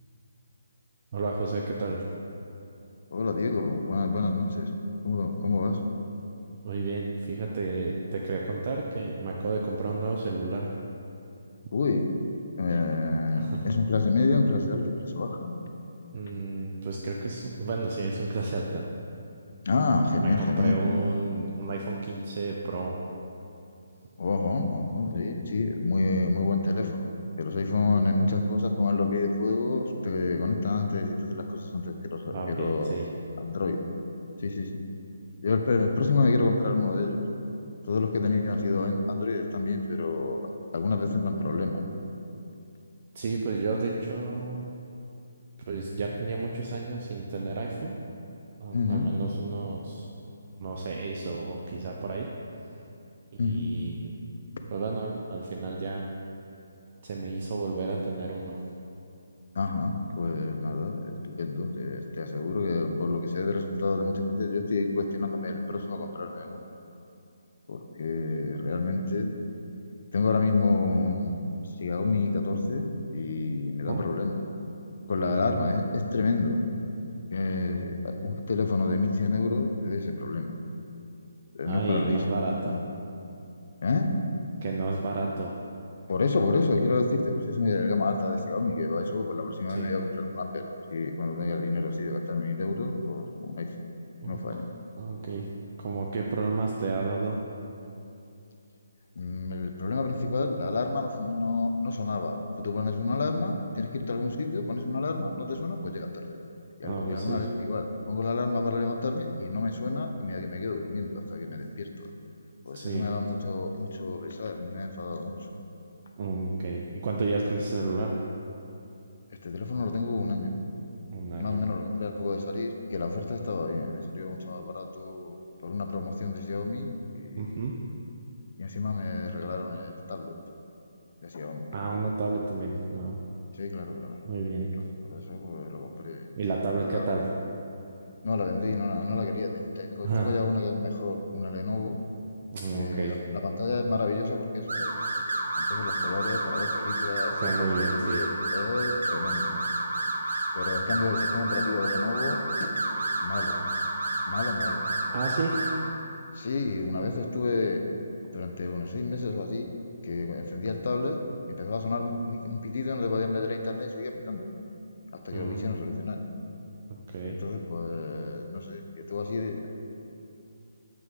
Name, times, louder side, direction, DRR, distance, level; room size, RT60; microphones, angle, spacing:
voice 1, 1.1-2.0 6.6-10.7 13.4-13.6 16.1-18.8 20.2-23.0 32.3-33.0 43.1-44.6 45.7-48.0 48.6-50.1 50.6-52.3 53.3-54.1 54.7-56.1 57.0-58.6 73.9-74.0 75.2-75.6 81.7-82.8 84.6-85.5 89.7-89.9 94.2-94.4 95.0-95.5 95.8-97.4 106.8-107.4 112.7-113.1 116.2-118.1 121.1-121.6 127.4-127.8 131.7-133.2 134.3-134.7 136.4-137.3 140.0-140.3 142.5-143.2 147.4-148.2 155.1-155.6 165.3-165.8 167.1-167.4, right 3 dB, 25° right, 0 dB, 0.4 m, -31 dB
voice 2, 3.1-4.7 5.0-5.8 11.7-12.1 12.6-15.6 19.6-20.8 24.2-27.1 27.4-33.0 33.4-33.8 34.4-34.8 35.4-37.2 37.9-41.8 48.7-49.1 53.4-53.7 59.5-66.7 67.7-69.3 70.1-74.4 75.1-76.6 77.3-80.6 81.5-82.2 82.6-82.8 83.8-84.1 86.1-93.7 94.2-94.7 99.2-106.4 106.8-112.1 112.7-115.3 119.3-120.5 121.4-125.4 125.6-127.6 128.6-130.3 131.2-131.7 133.6-134.2 134.8-136.3 136.6-137.3 138.2-142.0 142.7-144.9 145.6-147.7 147.9-149.6 150.3-152.7 153.2-153.6 154.3-154.8 156.3-157.8 158.3-159.7 160.0-161.2 161.5-164.5 165.1-166.2 167.2-169.7, left 3 dB, 40° left, 5 dB, 0.5 m, -29 dB
sound 1, 144.7-155.9, right 2 dB, 70° right, 0.9 m, -30 dB
7.7 x 6.0 x 3.7 m, 2.7 s
hypercardioid pair, 180°, 0 cm